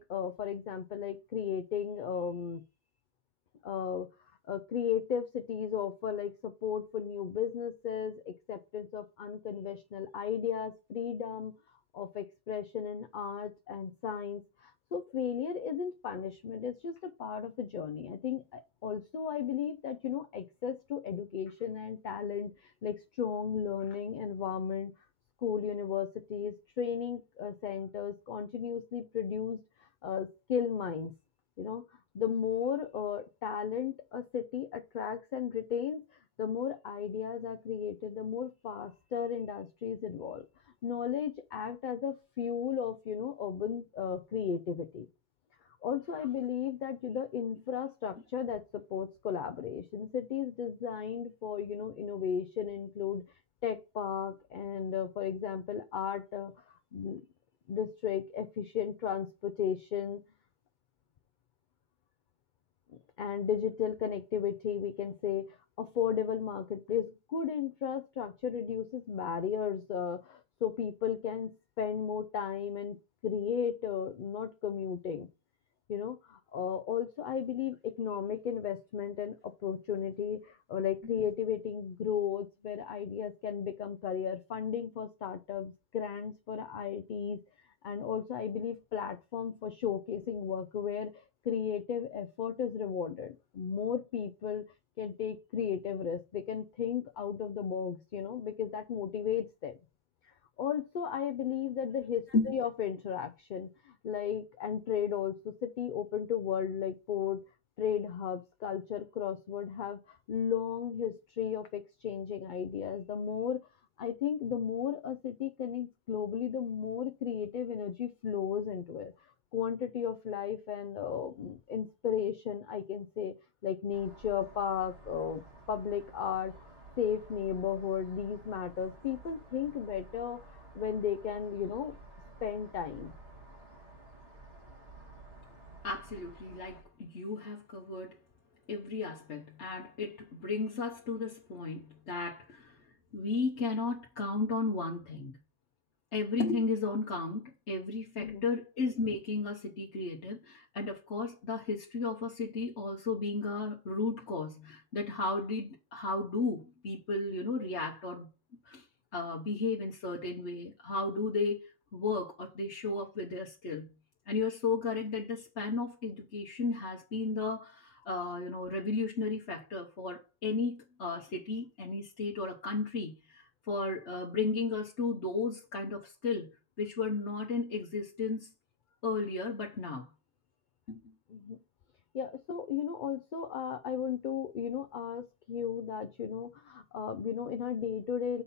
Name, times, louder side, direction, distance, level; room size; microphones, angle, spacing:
voice 1, 0.0-2.6 3.6-4.1 4.5-11.5 11.9-24.9 25.4-31.1 31.6-31.9 32.1-36.0 36.4-40.5 40.8-45.1 45.8-53.2 53.6-57.2 57.7-60.2 63.2-73.0 73.2-75.3 75.9-87.4 87.8-94.7 95.0-99.8 100.6-107.4 107.8-113.6 114.0-119.1 119.5-123.3 123.6-125.4 125.7-131.9 132.4-133.1 148.2-148.4 181.3-181.6 182.1-188.4, left 8 dB, 55° left, 0.7 m, -35 dB
sound 1, 123.9-136.8, right 2 dB, 65° right, 2.1 m, -53 dB
voice 2, 135.8-138.2 138.7-142.8 143.1-145.3 146.1-158.3 158.6-158.8 159.1-163.9 164.3-176.5 176.8-178.5 179.0-180.1 180.9-181.0, left 3 dB, 90° left, 1.4 m, -34 dB
7.1 x 4.2 x 5.5 m
omnidirectional pair, 1.1 m